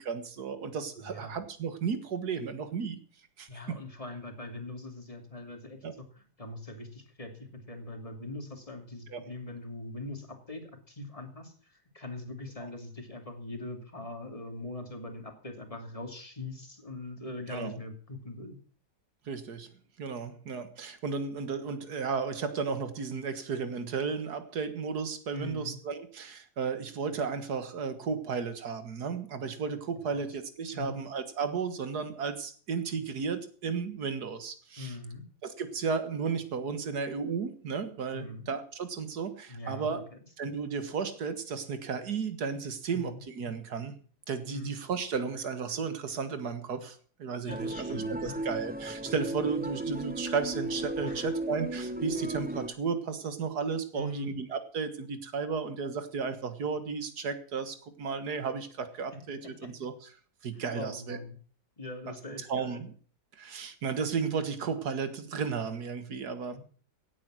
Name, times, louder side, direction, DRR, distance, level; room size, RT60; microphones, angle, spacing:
voice 1, 0.0-3.0 3.4-3.8 5.8-5.9 9.1-9.3 12.6-12.7 17.5-17.8 19.3-19.7 20.0-35.0 35.4-40.0 40.4-43.9 44.3-59.9 60.4-61.2 62.5-62.9 63.3-66.6, right 5 dB, 75° right, 11 dB, 2.1 m, -34 dB
voice 2, 3.5-18.6 25.3-25.8 30.1-30.2 30.7-31.0 34.8-35.2 38.1-38.4 39.5-40.0 42.9-43.2 44.5-44.7 47.4-48.4 51.0-51.3 53.9-54.3 59.1-59.7 60.5-61.4 61.8-62.8 66.5-66.6, left 2 dB, 20° left, 5 dB, 2.6 m, -42 dB
sound 1, 47.5-52.7, right 1 dB, 15° right, 0.3 m, -35 dB
17.0 x 9.1 x 6.2 m, 0.43 s
omnidirectional pair, 1.7 m